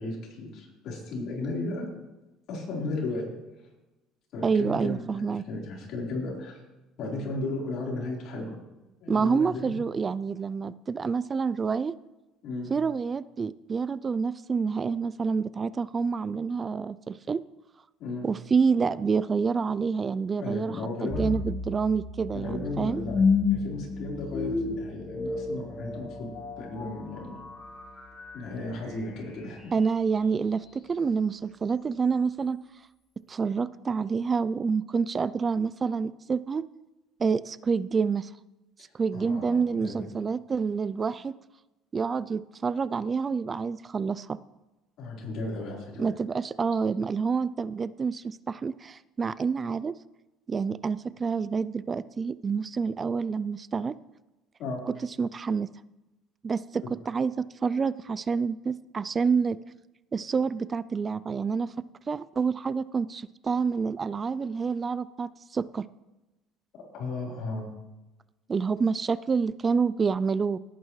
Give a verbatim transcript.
خير كتير، بس الأجنبي بقى أصلًا من الرواية، فكانت أيوه، أيوه جامدة، فاهماك. كانت فكانت جامدة أوي، وبعدين كمان بيقولوا العربي نهايته حلوة، ما هم في الرو يعني لمّا بتبقى مثلًا رواية، في إمم، روايات بي بياخدوا نفس النهاية مثلًا بتاعتها هم عاملينها في الفيلم، إمم، وفي لأ بيغيّروا عليها، يعني أيوه، بيغيّروا ما هو حتى بيقول لك الجانب الدرامي كده يعني، هيقولوا إن فاهم؟ لأ، فيلم ست أيام ده غيّر في النهاية، لإن أصلًا هو نهايته المفروض تقريبًا يعني نهاية حزينة كده، كده. أنا يعني اللي أفتكر من المسلسلات اللي أنا مثلًا اتفرّجت عليها وما كنتش قادرة مثلًا أسيبها، آآ Squid Game مثلًا. Squid Game ده من آه، جامد، المسلسلات اللي الواحد يقعد يتفرّج عليها ويبقى عايز يخلّصها، آه، كان جامد أوي على فكرة. ما تبقاش آه، ما اللي هو أنت بجد مش مستحمل، مع إن عارف يعني أنا فاكرة لغاية دلوقتي الموسم الأول لمّا اشتغل، ما آه، كنتش متحمسة، بس كنت إمم، عايزة أتفرّج عشان الناس عشان ال الصور بتاعة اللعبة، يعني أنا فاكرة أول حاجة كنت شُفتها من الألعاب اللي هي اللعبة بتاعة السُكّر، آه، آه، اللي هُم الشكل اللي كانوا بيعملوه.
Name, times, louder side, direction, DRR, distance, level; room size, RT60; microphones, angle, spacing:
voice 1, 0.0-1.9 2.5-3.2 4.3-6.6 7.0-8.6 9.0-9.7 12.4-12.7 18.0-18.3 20.4-21.3 22.3-23.2 23.5-26.3 26.6-27.4 28.3-29.7 39.1-40.0 45.0-46.1 54.6-54.8 66.7-67.7, left 2 dB, 65° left, -3 dB, 4.0 m, -35 dB
voice 2, 4.4-5.4 9.1-11.9 12.7-17.4 18.2-23.0 29.7-32.6 33.3-36.6 37.2-38.3 38.9-41.3 41.9-44.4 46.0-50.0 50.5-54.0 54.9-55.7 56.4-59.6 60.1-61.7 62.1-65.9 68.5-70.6, right 5 dB, 30° right, 18 dB, 0.3 m, -28 dB
sound 1, 21.1-30.2, left 4 dB, 35° left, 4.4 m, -32 dB
17.0 x 9.1 x 3.2 m, 1.0 s
supercardioid pair, 100°, 0 cm